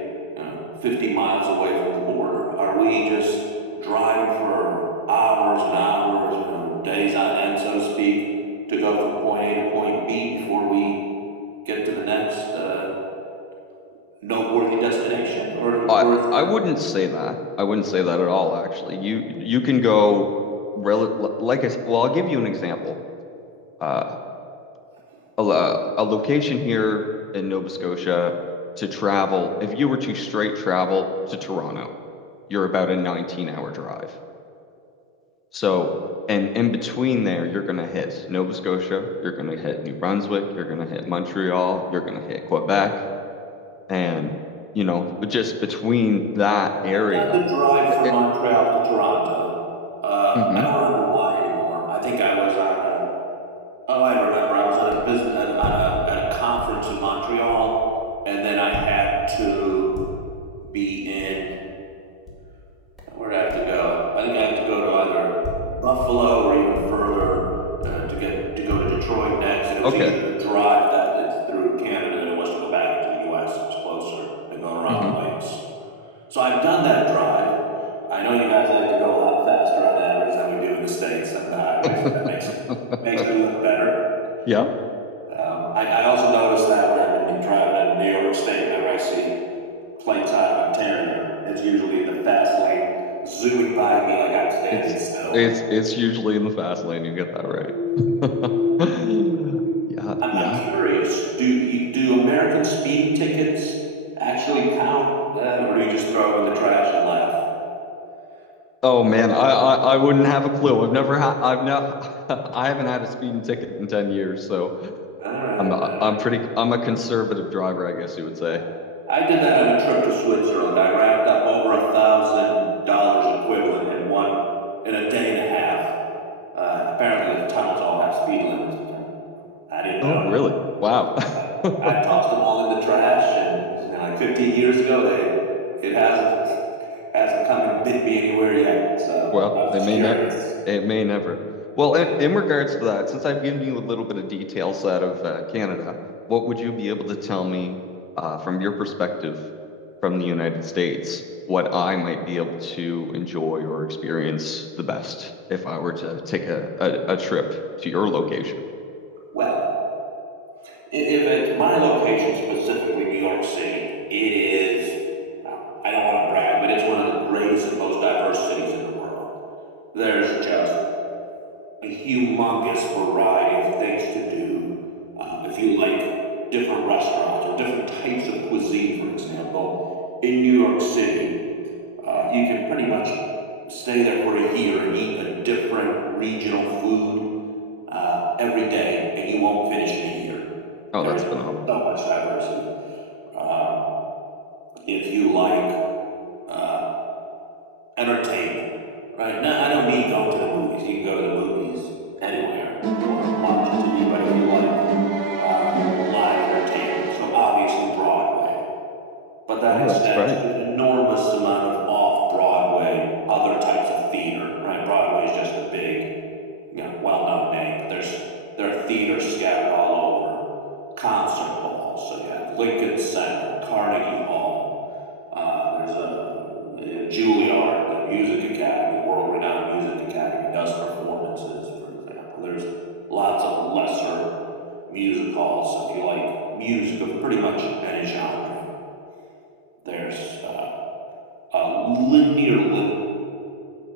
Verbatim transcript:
uh, fifty miles away from the border? Are we just driving for hours and hours, you know, days on end, so to speak, to go from point A to point B before we get to the next uh, noteworthy destination? Or, I, or I wouldn't say that. I wouldn't say that at all, actually. You you can go, rel like I said, well, I'll give you an example. Uh, a, a location here in Nova Scotia to travel, if you were to straight travel to Toronto, you're about a nineteen hour drive. So, and in between there, you're going to hit Nova Scotia, you're going to hit New Brunswick, you're going to hit Montreal, you're going to hit Quebec. And, you know, just between that area. The drive from it, Montreal to Toronto, uh, mm-hmm. I don't remember why anymore. I think I was on a, oh, I remember, I was on a business, at a, at a conference in Montreal, and then I had to be in, where did I have to go? I think I had to go to either Buffalo or even further uh, to get to go to Detroit next. And it was okay. easier to drive that it's through Canada than it was to go back to the U S. It's closer and going around mm-hmm. the lakes. So I've done that drive. I know you guys like to go a lot faster on average than we do in the States, and uh, that makes it makes it look better. Yeah. Um, I, I also noticed that when I'm driving in New York State, whenever I see plates out of Ontario, it's usually in the fast lane. Zooming by me like I'm standing it's, still. It's it's usually in the fast lane. You get that right. yeah. I'm, yeah. I'm curious. Do do American speeding tickets actually count, uh, or do you just throw in the trash and laugh? Oh man, I, I, I wouldn't have a clue. I've never had. I've not. I haven't had a speeding ticket in ten years, so right, I'm a, I'm pretty. I'm a conservative driver, I guess you would say. I did that on a trip to Switzerland. I racked up over a thousand dollars equivalent in one in a day and a half. Uh, apparently, the tunnels all have speed limits. I didn't know. Oh, really? Wow. I, I tossed them all in the trash, and you know, like fifteen years ago, they it hasn't hasn't come and bit me anywhere yet. So well, it may never. It may never. Well, in, in regards to that, since I've given you a little bit of details out of uh, Canada, what would you be able to tell me? Uh, from your perspective from the United States, what I might be able to enjoy or experience the best if I were to take a, a, a trip to your location? Well, if it's my location, specifically New York City, it is, I don't want to brag, but it's one of the greatest and most diverse cities in the world. There's just a humongous variety of things to do. Um, if you like different restaurants or different types of cuisine, for example, in New York City, uh, you can pretty much stay there for a year and eat a different regional food uh, every day, and you won't finish in a year. Oh, that's phenomenal. So much diversity. Uh, if you like uh, entertainment, right? Now, I don't mean going to the movies. You can go to the movies anywhere, watch T V, but if you like But that oh, extends to an enormous amount of off-Broadway, other types of theater, right? Broadway is just a big, you know, well-known name, but there's, there are theaters scattered all over. Concert halls, so you have Lincoln Center, Carnegie Hall, uh, there's a, a Juilliard, the Music Academy, world-renowned Music Academy, does performances, for example. There's lots of lesser music halls, if you like music of pretty much any genre. There's uh, a linear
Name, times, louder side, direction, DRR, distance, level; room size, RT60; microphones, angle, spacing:
voice 1, 0.4-3.4 3.8-8.2 8.7-11.0 11.7-12.9 14.2-16.2 47.1-49.5 50.0-53.0 53.9-57.8 58.3-59.9 60.7-61.5 63.1-65.3 65.6-67.5 67.8-75.6 76.3-77.5 78.1-82.5 83.0-83.9 85.3-89.3 90.0-93.0 93.2-95.4 97.4-97.6 98.7-98.8 100.2-103.8 104.1-107.4 115.2-116.1 118.2-118.6 119.1-124.4 124.8-125.9 126.5-129.1 129.7-130.3 131.3-131.4 131.8-135.3 135.8-136.6 136.9-140.3 141.9-142.1 159.3-159.6 160.9-163.8 164.1-165.0 165.4-169.3 169.9-170.7 171.8-174.7 175.2-176.1 176.5-179.8 180.2-181.3 182.0-183.2 183.7-187.2 187.9-190.4 191.0-191.2 191.7-193.0 193.3-193.8 194.9-195.8 196.5-196.8 198.0-198.6 199.1-201.9 202.2-202.7 203.1-204.7 205.3-208.6 209.5-216.0 216.7-218.2 218.6-220.4 221.0-224.7 225.3-232.6 233.1-234.3 234.9-236.3 236.5-238.7 239.8-240.7 241.5-242.9, right 3 dB, 85° right, -1 dB, 2.4 m, -21 dB
voice 2, 16.3-20.3 20.8-22.9 23.8-24.1 25.4-27.0 27.3-28.3 28.8-31.9 32.5-34.1 35.5-35.9 36.3-42.9 43.9-44.3 44.7-47.4 50.3-50.7 69.8-70.1 74.9-75.2 81.8-81.9 82.7-83.2 84.5-84.7 94.7-94.8 95.3-98.5 98.8-100.6 108.8-114.9 115.6-118.6 130.0-130.5 130.8-131.3 131.6-132.2 139.3-140.2 140.7-141.4 141.8-145.9 146.3-147.8 148.2-149.4 150.0-151.2 151.5-158.5 190.9-191.7 209.7-210.4, left 5 dB, 20° left, 7 dB, 0.6 m, -23 dB
sound 1, 54.9-55.1 55.5-56.3 56.5-56.8 57.5-57.7 58.7-59.0 59.4-59.6 59.9-60.3 60.7-60.8 61.2-61.4 62.2-62.4 63.0-63.2 63.5-63.7 64.4-64.6 65.2-66.3 66.7-68.1 68.5-68.8, left 1 dB, ahead, 2.2 m, -31 dB
sound 2, 97.7-101.3, left 2 dB, 20° right, 2.6 m, -25 dB
sound 3, 202.8-207.7, right 5 dB, 45° right, 0.7 m, -24 dB
8.7 x 5.9 x 7.2 m, 2.7 s
supercardioid pair, 155°, 0 cm